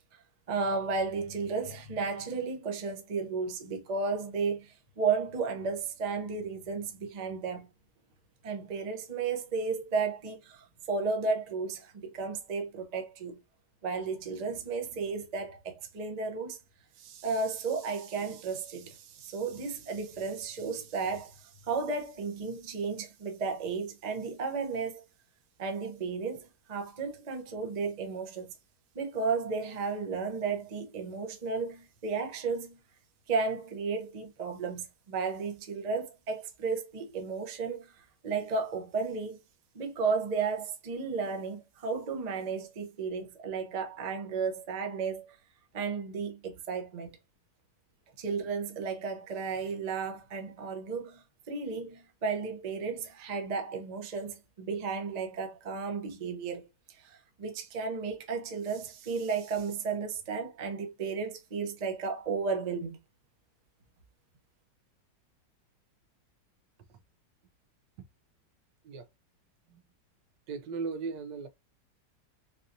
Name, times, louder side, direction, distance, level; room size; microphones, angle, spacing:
voice 1, 0.5-7.7 8.4-13.4 13.8-16.6 17.0-25.0 25.6-28.5 28.9-32.8 33.3-39.4 39.7-45.4 45.7-47.2 48.2-63.0, right 4 dB, 45° right, 0.5 m, -33 dB
voice 2, 70.5-71.5, right 4 dB, 80° right, 1.3 m, -37 dB
3.9 x 2.7 x 2.5 m
omnidirectional pair, 1.9 m